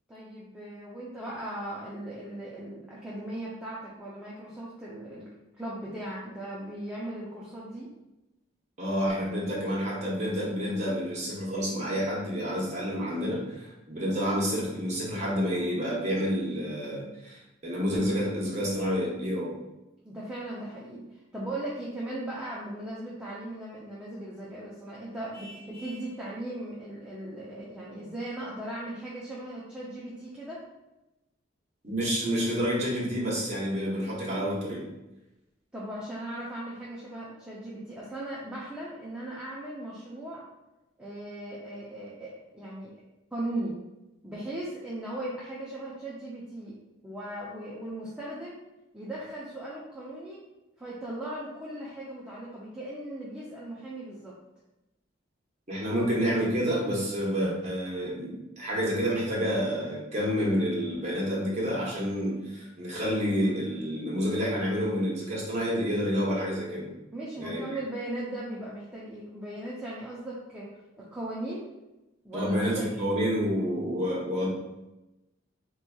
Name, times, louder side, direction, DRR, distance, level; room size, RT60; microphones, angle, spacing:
voice 1, 0.1-5.3 5.6-7.9 20.0-30.6 35.7-40.4 41.0-43.0 43.3-43.8 44.2-46.8 47.0-48.6 48.9-50.4 50.8-54.4 67.1-70.7 71.0-71.7 72.2-72.7, right 1 dB, 5° right, -8 dB, 0.5 m, -38 dB
voice 2, 8.8-19.5 31.8-34.9 55.7-66.9 67.4-67.8 72.3-74.5, equal, 35° right, -5 dB, 1.0 m, -29 dB
Vehicle horn car horn honking, 25.3-26.2, equal, 55° left, 0.7 m, -48 dB
3.5 x 2.9 x 2.3 m, 0.96 s
head